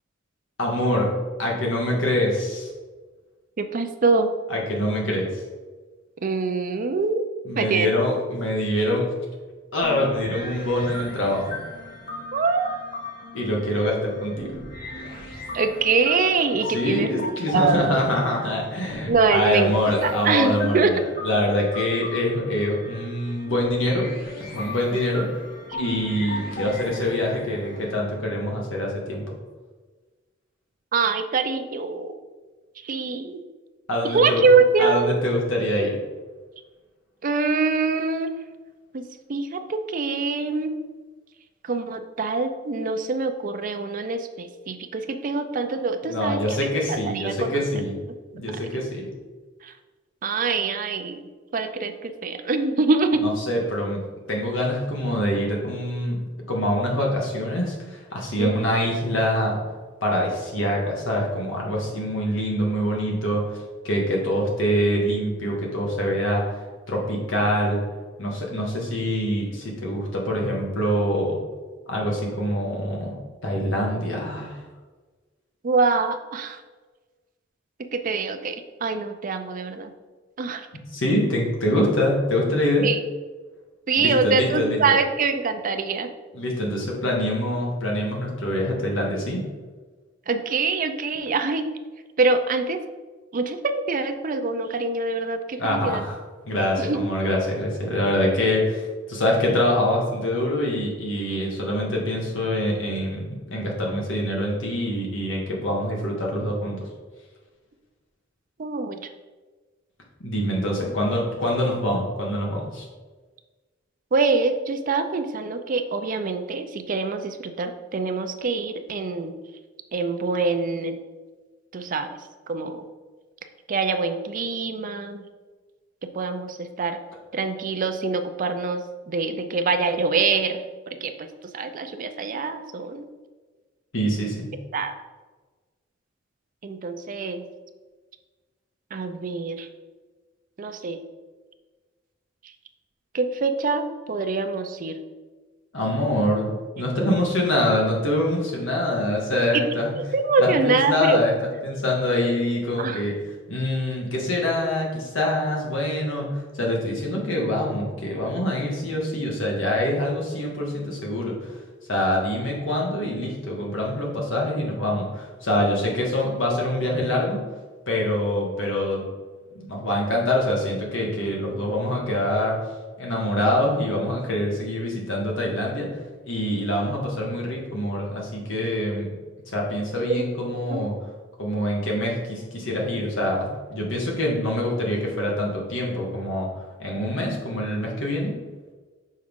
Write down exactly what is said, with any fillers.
Amor, ¿a que no me crees? ¿Qué pasó? ¿A que no me crees? Mm, Me Mariel. dieron, me dieron, ah, me dieron un bono en el trabajo y lo quiero gastar contigo. Ok, ¿y qué tienes Sí. pensado? No, Ay, me amor, encanta. amor, amor. La verdad que es, es un buen dinero, es un buen dinero y quiero hacer ese viaje que, que tanto queremos hacer hace tiempo. Ay, cariño. Sí. ¿A dónde ¡Ay, qué te, a dónde emoción! te gustaría ir? Mm, pues fíjate que como tal no se me ocurre uno en específico. Es que tengo tantos, luego tú No, sabes yo que sé me que sí, yo encantaría sé que conocer sí, muchos yo sé que lugares. sí. Ay, ay, ¿cuál crees que sea? No sé, pero tengo ganas como de ir un- como a unas vacaciones, así en una Ujú. isla paradisíaca, ¿sabes? Como algo así muy lindo, muy bonito, que, que todo esté limpio, que todo se vea tropical. No sé, no sé si, si te gusta, por ejemplo, algo así como Tailandia. Guau. ¿Qué te digo? Ok. Ay, no, te amo, de verdad. Ay, ¿Sí? ¿Te, te gusta? ¿Te gusta la idea? sí, sí, o Listo, sea, listo, tú listo. sabes que me encantaría. Listo, entonces planeemos, planeemos nuestro viaje a Tailandia, ¿sí? Ok, ok, ay, pero antes, muchas felicidades por el bono, cariño, de verdad, qué felicidad. Ajá, gracias, amor, gracias, gracias. La verdad que tú sabes que he trabajado bastante duro y, y solamente pienso en, en- en gastarme ese dinero en ti y, y en que podamos disfrutar los dos juntos. Como mucho. Dime entonces, ¿cuándo, cuándo nos vamos? ¿Cuándo nos vamos? Pues yo estaba pensando que obviamente si queremos disfrutar tenemos que ir en, en buen, tú sabes, como que haya buen clima, que podamos estar tranquilos sin ocuparnos de, de que vaya a llover, porque pues tú sabes, las lluvias allá son Sí, sí, sí. pesadas. Entonces, a ver, no sé, ¿qué fecha podríamos ir? Amor, no estás emocionada, no te veo emocionada. O sea, Que sí estás, estoy estás emocionada, pero pensada, estás pensando ahí como que, mm, ¿qué será? Quizás, bueno. O sea, te estoy diciendo que vamos, que vamos a ir sí o sí. O sea, ya es algo cien por ciento seguro. O sea, dime cuándo y listo, compramos los pasajes y nos vamos. O sea, yo sé que eso va a ser un viaje largo, pero, pero nos va a encantar. O sea, siento que, que los dos vamos a quedar enamorados y vamos a querer seguir visitando Tailandia y, y la vamos a pasar muy rico, amor. Así que, o sea, piensa bien cómo, cómo en qué mes quis- quisieras ir. O sea, yo pienso que no me gustaría que fuera tanto tiempo como en un mes, como en el mes que viene.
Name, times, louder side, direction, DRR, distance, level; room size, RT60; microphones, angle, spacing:
voice 1, 0.6-1.1 1.4-2.7 4.5-5.3 7.4-9.1 9.7-11.6 13.3-14.6 16.7-24.1 24.4-25.3 25.8-29.3 33.9-34.5 34.8-36.0 46.1-47.9 48.3-49.1 53.2-54.0 54.3-56.2 56.5-59.6 60.0-63.6 63.8-66.6 66.9-67.8 68.2-71.4 71.9-73.2 73.4-74.6 80.9-82.9 84.0-85.0 86.3-89.4 95.6-96.1 96.4-106.8 110.2-112.8 133.9-134.5 145.7-149.9 150.4-153.1 153.5-156.3 156.6-161.6 161.9-167.4 167.9-169.1 169.5-172.6 173.0-175.9 176.2-179.1 179.5-180.9 181.4-186.5 186.8-188.3, left 1 dB, 90° left, -1 dB, 1.6 m, -25 dB
voice 2, 3.6-4.3 6.2-7.2 7.5-7.9 12.3-12.7 15.5-18.1 19.1-19.7 20.0-21.0 30.9-32.1 32.8-33.4 34.0-35.1 37.2-38.3 38.9-40.8 41.6-46.7 47.1-47.6 49.6-49.7 50.2-51.2 51.5-53.2 58.4-58.5 75.6-76.6 77.9-79.9 80.4-80.7 82.8-83.0 83.9-86.1 90.3-91.6 92.2-92.8 93.3-96.0 96.8-97.0 108.6-109.1 114.1-119.4 119.9-121.0 121.7-122.2 122.5-122.8 123.7-125.3 126.0-127.0 127.3-131.3 131.5-133.1 134.7-134.9 136.6-137.5 138.9-139.7 140.6-141.0 143.1-145.0 146.8-147.1 149.5-149.6 150.0-151.2 152.8-153.0 180.7-180.8, right 4 dB, 45° right, 8 dB, 0.5 m, -24 dB
sound 1, 9.8-28.0, left 1 dB, 50° left, 2.0 m, -38 dB
6.4 x 4.7 x 3.6 m, 1.3 s
head